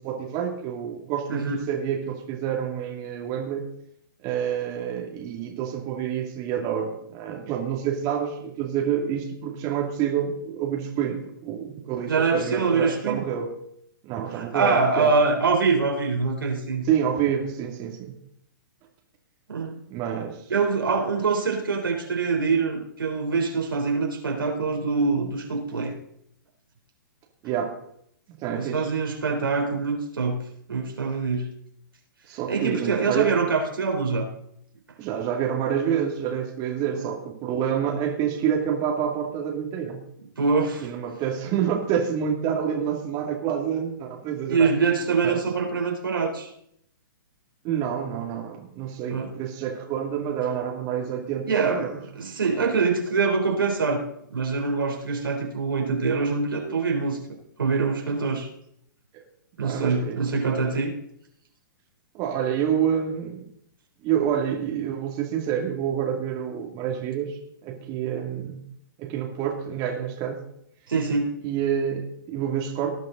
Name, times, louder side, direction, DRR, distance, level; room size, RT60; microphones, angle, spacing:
voice 1, 0.0-3.6 4.2-13.5 14.0-15.1 16.8-18.1 19.9-20.5 27.4-27.7 28.4-28.9 32.3-33.3 35.0-40.0 40.8-44.7 45.2-45.4 47.6-52.0 59.1-59.2 59.6-60.2 62.1-63.5 64.0-68.6 69.0-70.4 71.4-72.9, right 8 dB, 30° right, 1 dB, 2.7 m, -28 dB
voice 2, 12.1-13.2 14.3-16.8 19.5-19.8 20.5-25.9 28.5-31.5 32.5-34.3 36.9-37.1 40.4-40.9 44.5-46.5 49.1-49.3 51.5-54.0 54.3-57.2 57.6-58.5 59.6-60.9 70.9-71.3, right 4 dB, 80° right, 2 dB, 3.8 m, -24 dB
19.0 x 10.5 x 4.0 m, 0.71 s
hypercardioid pair, 130°, 11 cm